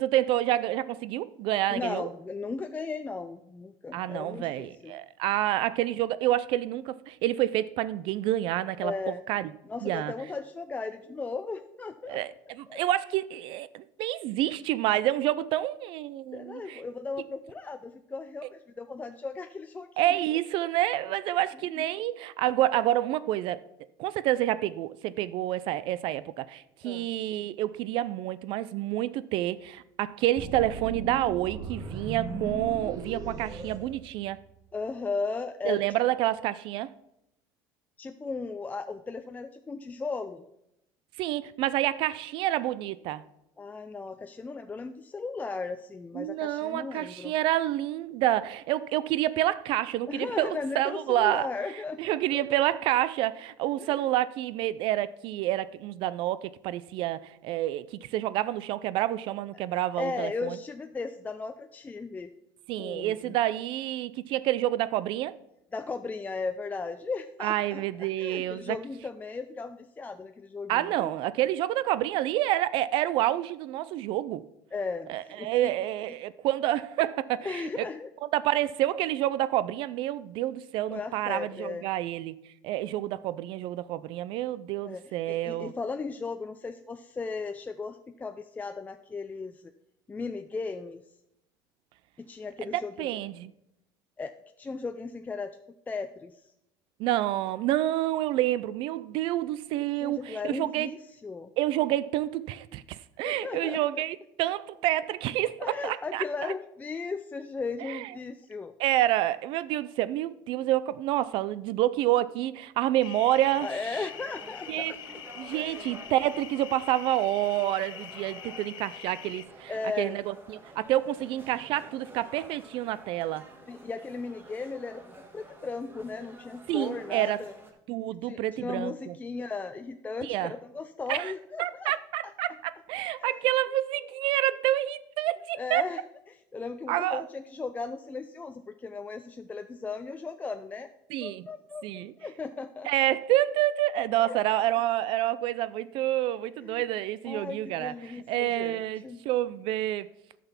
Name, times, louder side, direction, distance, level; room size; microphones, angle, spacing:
voice 1, 0.0-2.0 3.9-8.9 9.3-9.5 9.8-10.1 12.1-16.8 20.0-23.6 24.0-34.4 35.7-36.9 41.2-43.2 46.1-51.5 52.0-60.6 62.7-65.4 67.4-68.8 70.7-74.4 75.1-77.8 78.2-82.4 82.6-85.7 92.7-93.5 97.0-100.9 101.6-106.5 107.9-108.1 108.8-113.7 114.7-114.9 115.4-119.7 120.0-123.4 126.7-127.4 127.9-129.1 130.2-130.5 131.1-131.3 131.6-135.9 136.9-137.3 141.1-141.4 141.8-142.1 142.9-150.1, right 14 dB, 65° right, 0.4 m, -28 dB
voice 2, 1.7-4.9 8.8-9.2 9.6-12.2 12.7-12.8 16.3-20.4 21.7-21.8 26.8-27.1 34.7-35.8 38.0-40.4 43.6-47.3 50.1-52.5 53.8-54.1 59.9-62.3 62.8-63.4 65.7-71.1 74.7-75.7 77.4-78.1 80.9-81.9 84.8-89.7 90.1-91.0 92.2-93.1 94.2-95.5 95.9-96.5 100.0-101.5 103.2-104.0 105.6-108.7 113.6-115.0 115.5-115.9 119.7-120.2 123.7-125.0 125.3-127.5 128.2-131.9 133.2-133.4 135.5-136.0 136.5-140.9 141.2-143.2 144.2-144.4 146.6-146.8 147.2-149.2, left 4 dB, 15° left, 0.4 m, -36 dB
sound 1, 30.4-34.6, right 5 dB, 40° right, 1.5 m, -37 dB
sound 2, 113.0-119.5, left 11 dB, 55° left, 0.8 m, -44 dB
sound 3, 113.4-127.7, right 2 dB, 25° right, 1.9 m, -50 dB
10.5 x 6.0 x 5.7 m
supercardioid pair, 105°, 9 cm